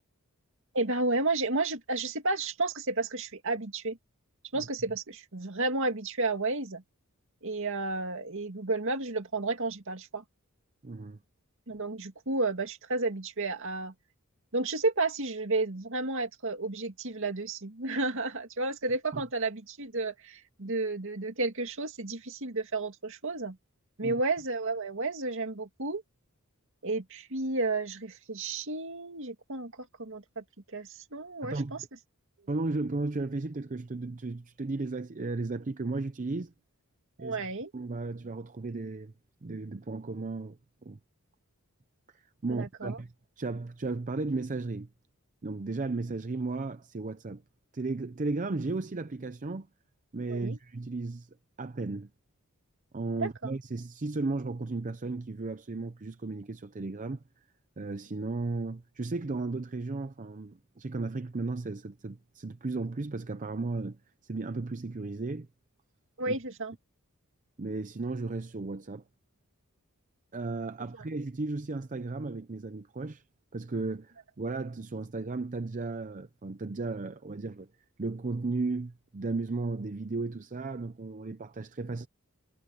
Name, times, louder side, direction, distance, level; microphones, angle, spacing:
voice 1, 0.7-4.0 4.5-6.8 7.4-10.2 11.7-13.9 14.5-23.6 24.0-26.0 26.8-30.4 30.7-31.6 37.2-37.7 42.5-43.0 50.3-50.6 53.2-53.5 66.2-66.7, right 3 dB, 60° right, 2.4 m, -32 dB
voice 2, 10.8-11.2 19.1-19.2 24.0-24.2 31.4-31.9 32.5-36.5 37.2-37.4 37.7-39.1 39.4-41.0 42.1-44.9 45.4-47.4 47.7-49.7 50.1-51.3 51.6-52.1 52.9-57.2 57.8-64.0 64.2-65.5 66.3-66.4 67.6-69.0 70.3-73.2 73.5-77.7 78.0-82.1, right 3 dB, 35° right, 0.6 m, -35 dB
head